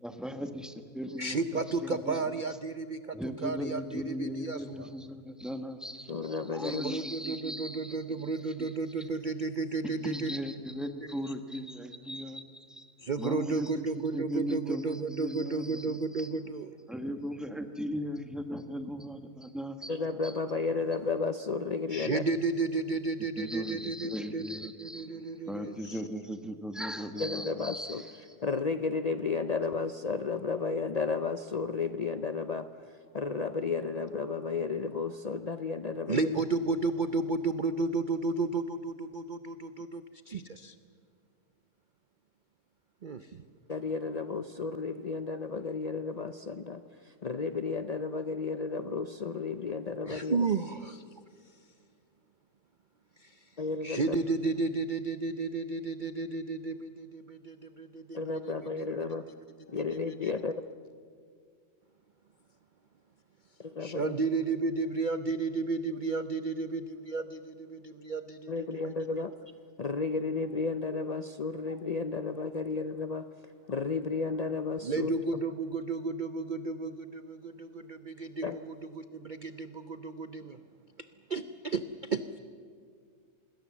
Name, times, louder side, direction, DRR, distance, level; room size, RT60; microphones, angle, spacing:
voice 1, 0.0-2.2 3.1-8.7 9.0-9.1 10.0-16.3 16.9-19.9 20.2-20.4 23.4-28.2, equal, ahead, 7 dB, 1.1 m, -38 dB
voice 2, 1.2-4.6 6.6-10.3 13.0-16.8 21.9-26.0 36.1-40.7 43.0-43.4 50.0-51.0 53.2-53.5 53.8-58.9 59.7-60.3 63.8-68.9 74.8-80.6 81.0-82.4, right 3 dB, 50° right, 11 dB, 0.6 m, -33 dB
voice 3, 6.1-7.0 19.9-22.2 27.2-28.0 28.4-32.9 33.1-36.4 43.7-50.4 53.6-54.1 58.1-59.2 59.7-60.6 63.6-64.1 68.5-69.3 69.8-73.3 73.7-75.1 78.4-78.6, left 4 dB, 75° left, 10 dB, 0.3 m, -33 dB
26.5 x 20.5 x 7.3 m, 2.1 s
omnidirectional pair, 1.6 m